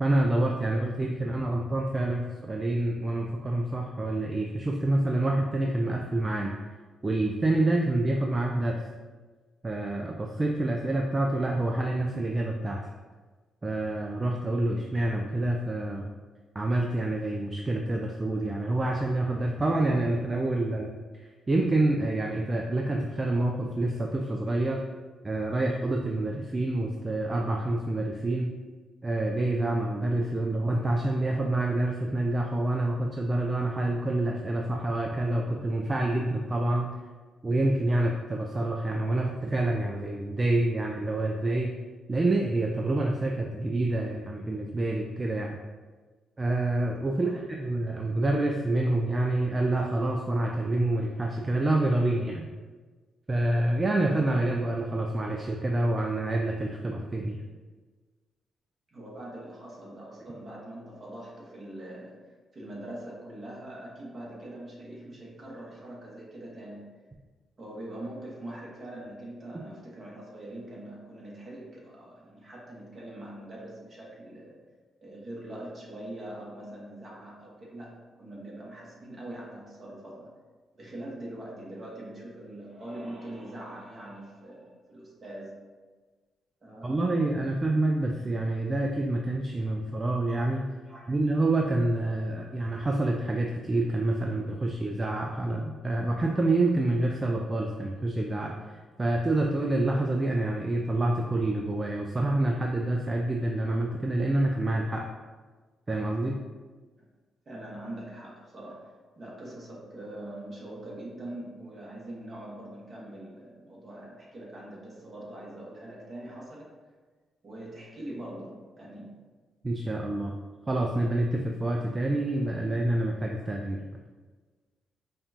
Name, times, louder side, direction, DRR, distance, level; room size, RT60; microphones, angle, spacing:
voice 1, 0.0-6.6 7.0-8.8 9.6-12.8 13.6-16.1 16.6-24.8 25.2-28.5 29.0-36.9 37.4-41.7 42.1-45.6 46.4-52.5 53.3-57.4 86.8-90.7 91.1-105.0 105.9-106.4 119.6-120.3 120.7-123.8, right 2 dB, 25° right, 1 dB, 0.3 m, -27 dB
voice 2, 47.1-47.4 58.9-67.0 67.6-74.6 75.0-80.3 80.7-85.6 86.6-87.0 90.8-91.1 107.0-107.1 107.4-116.7 117.4-119.1, right 1 dB, 40° right, -4 dB, 1.2 m, -43 dB
5.2 x 2.4 x 2.8 m, 1.4 s
cardioid pair, 100°, 0 cm